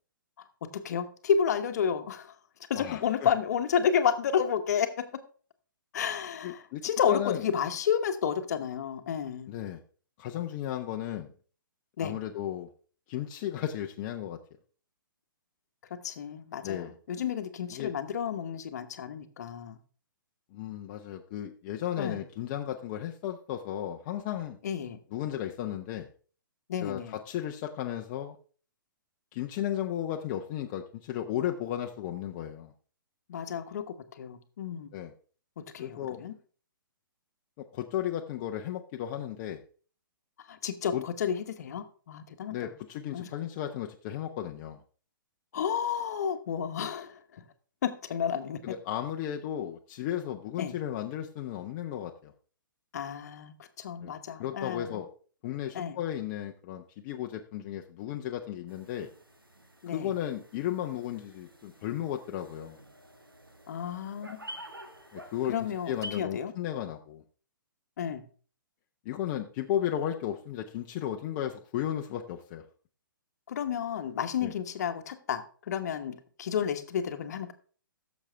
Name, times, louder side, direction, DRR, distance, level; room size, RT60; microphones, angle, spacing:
voice 1, 0.7-2.3 2.7-5.0 5.9-9.5 12.0-12.1 15.9-19.8 22.0-22.2 24.6-25.0 26.7-27.2 33.3-33.8 34.1-34.9 35.6-36.4 40.5-42.5 43.1-43.3 45.5-47.4 47.8-48.7 50.6-50.7 52.9-55.0 55.7-56.0 59.8-60.1 63.7-64.5 65.5-66.5 68.0-68.2 73.5-77.5, left 8 dB, 50° left, 9 dB, 1.2 m, -31 dB
voice 2, 2.7-3.3 6.4-7.4 9.5-9.8 10.2-11.3 12.0-12.7 13.1-14.4 16.6-16.9 17.7-17.9 20.5-24.6 25.1-26.1 26.8-28.4 29.3-32.7 34.9-35.1 35.8-36.2 37.7-39.6 40.9-41.0 42.5-44.8 48.6-52.3 54.0-54.1 54.4-55.1 55.4-59.1 59.9-62.8 65.1-67.2 69.0-72.6 74.4-74.5, left 11 dB, 30° left, 3 dB, 0.8 m, -34 dB
sound 1, 58.7-66.2, equal, 90° right, 1.7 m, -48 dB
15.0 x 7.2 x 3.4 m, 0.42 s
figure-of-eight pair, 125°, 11 cm